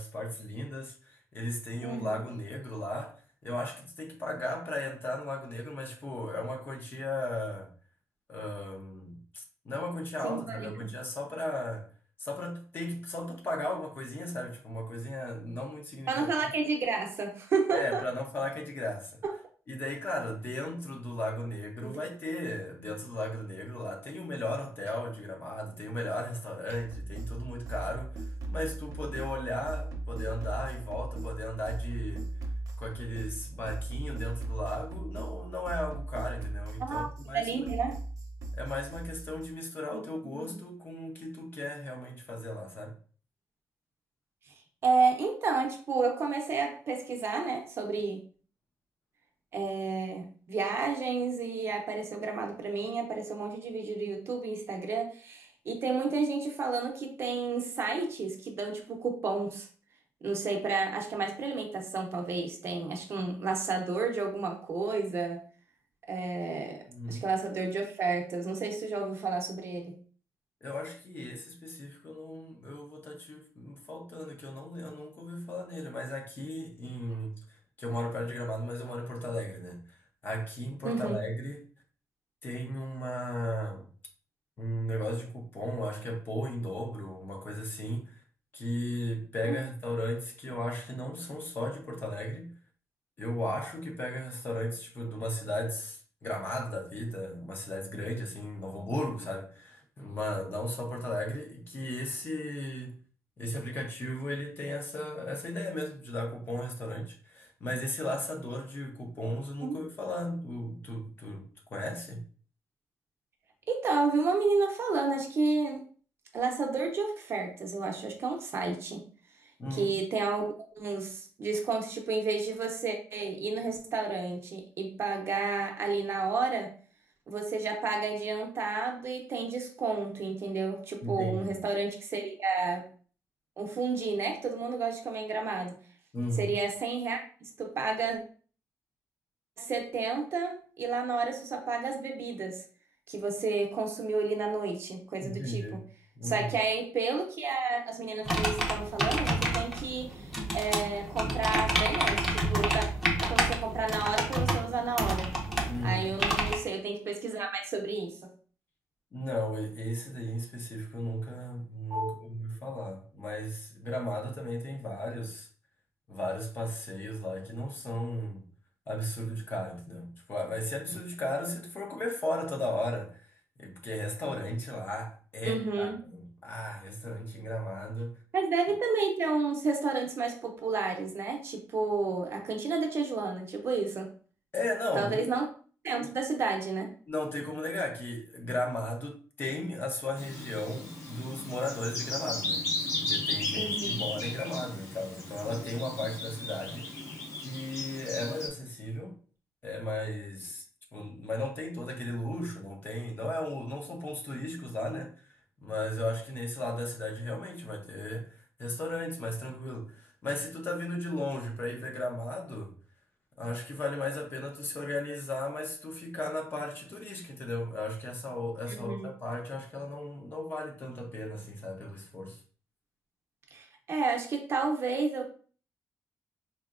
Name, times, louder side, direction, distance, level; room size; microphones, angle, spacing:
voice 1, 0.0-3.1 3.4-7.7 8.3-11.9 12.2-16.5 17.7-19.2 19.7-32.3 32.8-37.7 38.5-43.0 66.9-67.2 70.6-79.8 80.2-81.6 82.4-83.9 84.6-88.2 88.5-92.5 93.2-102.9 103.4-111.4 111.7-112.2 119.6-120.0 131.0-131.7 136.1-136.6 145.2-145.8 146.2-146.5 155.7-156.1 159.1-165.5 166.1-168.4 168.9-173.2 173.6-178.2 184.5-185.3 187.1-196.9 197.4-199.1 199.6-200.6 200.9-212.7 213.4-222.4, left 1 dB, 35° left, 0.7 m, -36 dB
voice 2, 1.8-2.1 10.2-10.7 16.1-18.0 19.2-19.3 21.8-22.0 36.8-37.1 37.3-38.0 39.9-40.0 40.4-40.6 44.8-48.2 49.5-59.7 60.2-65.4 66.1-70.0 80.8-81.2 109.6-109.7 113.7-115.8 116.3-119.1 119.7-120.4 120.8-126.7 127.3-132.9 133.6-135.8 136.3-137.2 137.6-138.2 139.6-142.6 143.1-145.8 146.2-152.9 153.2-155.3 155.8-158.2 161.9-162.2 175.4-176.0 178.3-184.1 184.9-185.4 185.8-186.9 193.5-194.0 218.7-219.1 223.5-225.2, right 4 dB, 45° right, 0.6 m, -31 dB
sound 1, 26.7-39.5, right 2 dB, 85° right, 0.6 m, -38 dB
sound 2, 148.2-156.5, right 1 dB, ahead, 0.6 m, -29 dB
Bird vocalization bird call bird song, 190.2-198.5, left 2 dB, 70° left, 1.4 m, -35 dB
4.2 x 2.7 x 2.4 m
wide cardioid pair, 175°, 6 cm